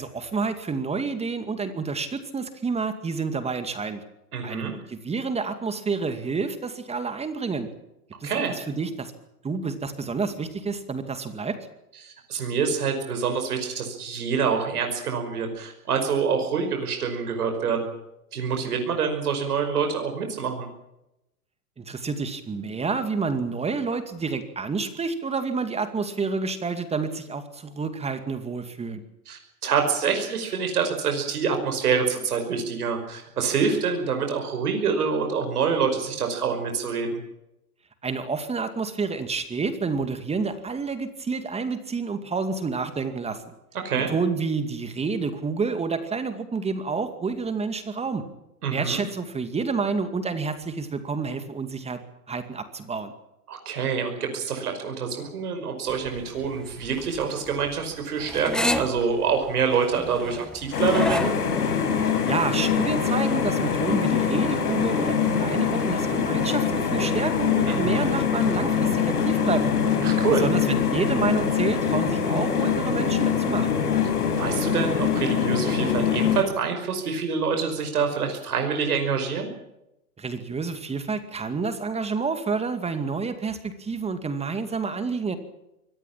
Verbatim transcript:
Also Offenheit für neue Ideen und ein unterstützendes Klima, die sind dabei entscheidend. Eine Mhm. motivierende Atmosphäre hilft, dass sich alle einbringen. Gibt es etwas Okay. für dich, das du das besonders wichtig ist, damit das so bleibt? Also mir ist halt besonders wichtig, dass jeder auch ernst genommen wird, also auch ruhigere Stimmen gehört werden. Wie motiviert man denn solche neuen Leute auch mitzumachen? Interessiert dich mehr, wie man neue Leute direkt anspricht oder wie man die Atmosphäre gestaltet, damit sich auch Zurückhaltende wohlfühlen? Tatsächlich finde ich da tatsächlich die Atmosphäre zurzeit wichtiger. Was hilft denn, damit auch ruhigere und auch neue Leute sich da trauen mitzureden? Eine offene Atmosphäre entsteht, wenn Moderierende alle gezielt einbeziehen und Pausen zum Nachdenken lassen. Okay. Methoden wie die Redekugel oder kleine Gruppen geben auch ruhigeren Menschen Raum. Mhm. Wertschätzung für jede Meinung und ein herzliches Willkommen helfen, Unsicherheiten abzubauen. Okay, und gibt es da vielleicht Untersuchungen, ob solche Methoden wirklich auch das Gemeinschaftsgefühl stärken, also auch mehr Leute dadurch aktiv bleiben? Ja, Studien zeigen, dass Methoden wie die Redekugel oder kleine Gruppen das Gemeinschaftsgefühl stärken und Mhm. mehr Nachbarn langfristig aktiv bleiben. Ach cool. Besonders wenn jede Meinung zählt, trauen sich auch ruhigere Menschen mitzumachen. Weißt du denn, ob religiöse Vielfalt ebenfalls beeinflusst, wie viele Leute sich da vielleicht freiwillig engagieren? Religiöse Vielfalt kann das Engagement fördern, weil neue Perspektiven und gemeinsame Anliegen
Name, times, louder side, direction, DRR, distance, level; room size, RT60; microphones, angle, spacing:
voice 1, 0.0-4.0 4.4-7.7 8.2-9.1 9.4-11.6 21.8-29.0 38.0-43.5 43.9-48.3 48.7-52.0 52.3-53.1 62.3-69.7 70.3-73.8 80.2-85.4, right 4 dB, 15° right, 10 dB, 2.3 m, -29 dB
voice 2, 4.3-4.7 8.2-8.5 12.0-17.9 18.3-20.7 29.3-37.2 43.8-44.1 48.6-49.0 53.5-61.4 67.7-68.1 70.0-70.4 74.4-79.5, right 6 dB, 80° right, 4 dB, 5.7 m, -26 dB
sound 1, 55.9-61.3, left 1 dB, ahead, 1.4 m, -31 dB
sound 2, 60.7-76.4, left 7 dB, 85° left, 5.8 m, -23 dB
24.0 x 18.0 x 7.4 m, 0.87 s
hypercardioid pair, 125°, 45 cm